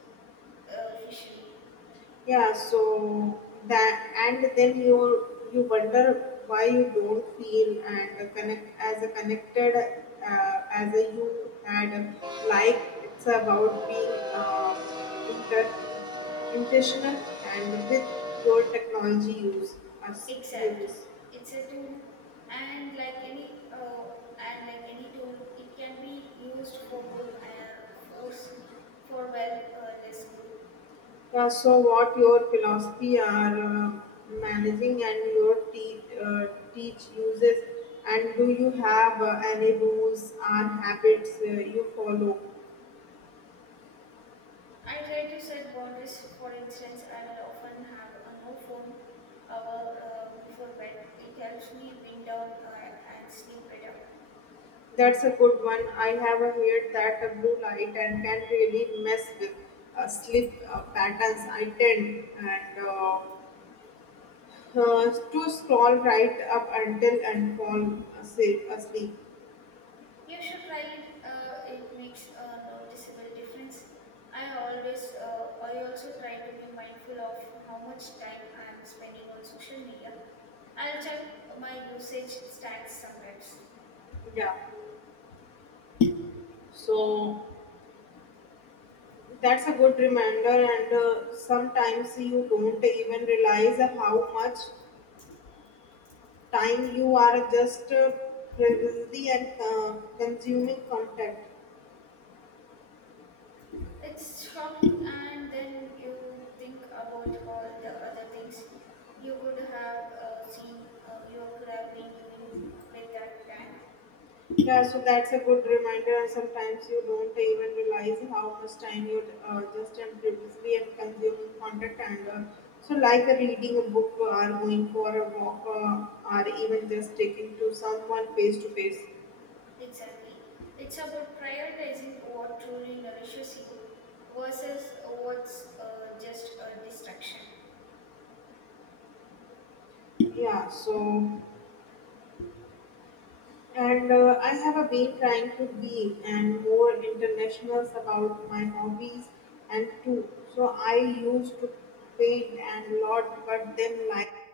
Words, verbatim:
uh, fishing. Yeah, so that and then you you wonder why you don't feel and connect as a connected uh, as a you had like it's about being uh, inter, intentional and with your technology use us Exactly. uses. It's a tool, and like any uh, and like any tool, it can be used for good and force for well uh, less good. Yeah, so what your philosophy are uh, managing and your te- uh, teach uses, and do you have uh, any rules or habits uh, you follow? I try to set boundaries. For instance, I will often have a no phone hour uh, before bed. It helps me wind down uh, and sleep better. That's a good one. I have heard that a blue light and can really mess with uh, sleep uh, patterns. I tend and uh, uh, to scroll right up until and fall asleep. asleep. You should try it. Uh, it makes a noticeable difference. I always, uh, I also try to be mindful of how much time I am spending on social media. I'll check my usage stats sometimes. Yeah. So that's a good reminder, and uh, sometimes you don't even realize how much time you are just uh, previously and uh, consuming content. It's shocking, and then you think about all the other things you could have uh, seen, uh, you could have been doing with that time. Yeah, so that's a good reminder, and sometimes you don't even realize how much time you uh, just and previously and consuming content, and uh, so like uh, reading a book or going for a walk uh, or even just taking to someone face to face. Exactly. It's about prioritizing what truly nourishes you versus what's uh, just a distraction. Yeah, so and uh, I have been trying to be and more international about my hobbies and too. So I used to paint and lot, but then like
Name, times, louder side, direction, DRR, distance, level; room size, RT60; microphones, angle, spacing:
voice 1, 0.7-1.5 20.3-20.9 21.3-22.0 22.5-24.1 24.4-27.8 28.1-28.5 29.0-30.5 34.5-34.6 44.8-48.9 49.5-54.0 58.4-58.5 58.9-59.3 70.2-73.8 74.3-80.1 80.8-81.2 81.5-83.6 88.4-88.6 95.2-95.3 95.8-95.9 104.0-108.6 109.2-112.5 112.9-113.7 129.8-130.4 130.8-133.7 134.3-137.5, equal, 35° left, -3 dB, 7.4 m, -40 dB
voice 2, 2.3-3.4 3.7-5.2 5.5-6.2 6.5-9.9 10.2-12.1 12.4-12.8 13.3-14.7 15.5-15.7 16.5-18.0 18.4-19.7 20.0-20.2 20.6-20.9 31.3-34.0 34.3-36.5 36.8-36.9 37.2-37.5 38.1-42.3 55.0-59.5 60.0-63.2 64.7-68.0 68.4-69.1 84.4-84.5 86.0-86.1 86.9-87.4 89.4-91.2 91.5-94.5 96.5-98.1 98.6-101.3 103.7-103.8 104.8-105.0 107.3-107.4 114.6-120.3 120.6-121.4 121.6-122.5 122.9-129.0 140.2-141.4 143.8-149.1 149.7-150.3 150.6-151.7 152.2-154.2, left 5 dB, 60° left, 7 dB, 1.8 m, -25 dB
sound 1, 12.2-18.7, left 1 dB, ahead, 2.7 m, -36 dB
28.0 x 26.0 x 5.1 m, 1.3 s
omnidirectional pair, 1.8 m